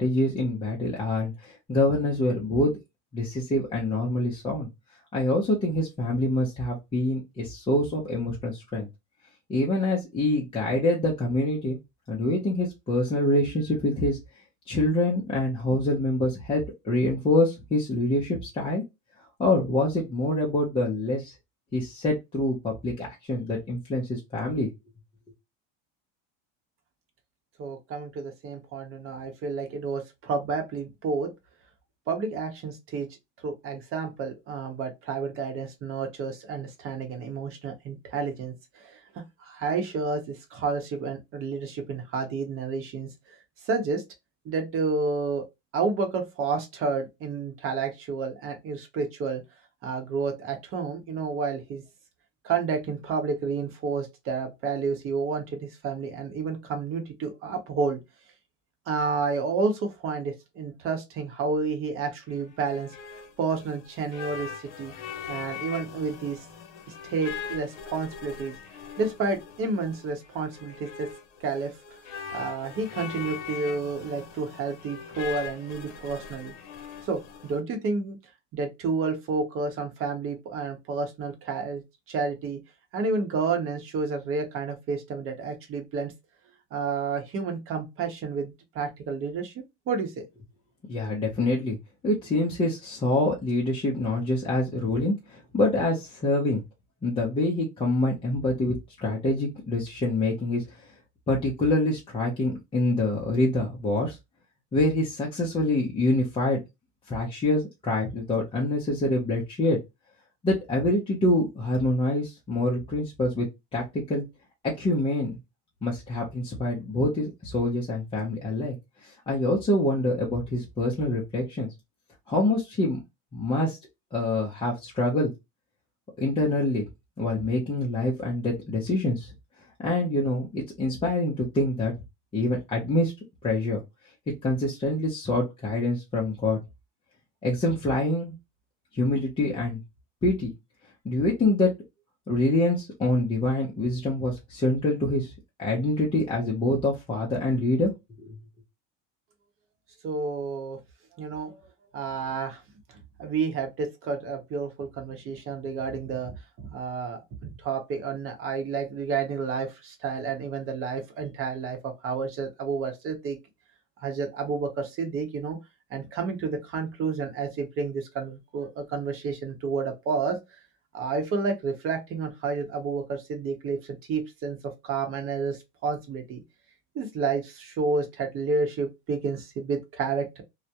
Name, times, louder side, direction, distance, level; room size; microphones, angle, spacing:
voice 1, 0.0-2.8 3.1-4.7 5.1-8.9 9.5-11.8 12.1-14.2 14.7-18.8 19.4-21.3 21.7-24.7 90.9-91.8 92.0-96.6 97.0-100.6 101.3-104.2 104.7-106.6 107.1-109.8 110.4-113.5 113.7-114.2 114.6-115.4 115.8-118.8 119.0-121.7 122.3-123.0 123.3-123.8 124.1-125.3 126.2-126.9 127.2-129.3 129.8-131.9 132.3-133.1 133.4-133.8 134.4-136.6 137.4-138.3 138.9-139.8 140.2-140.5 141.0-141.7 142.3-145.3 145.6-147.9 148.2-148.4, left 2 dB, 15° left, 0.5 m, -26 dB
voice 2, 27.6-31.3 32.1-33.1 33.4-43.1 43.6-44.0 44.4-45.4 45.7-49.4 49.8-51.8 52.4-58.0 58.9-62.9 63.4-64.5 64.8-64.9 65.3-66.4 67.0-68.6 69.0-71.1 71.4-71.7 72.3-76.5 77.0-78.2 78.5-81.8 82.1-82.6 82.9-86.1 86.7-90.1 150.0-150.8 151.2-151.5 151.9-152.6 153.2-163.4 164.0-165.6 165.9-170.4 170.9-174.6 174.8-176.4 176.9-180.4, right 4 dB, 40° right, 0.8 m, -30 dB
sound 1, 62.3-77.6, left 7 dB, 75° left, 0.8 m, -41 dB
2.3 x 2.0 x 2.7 m
supercardioid pair, 135°, 35 cm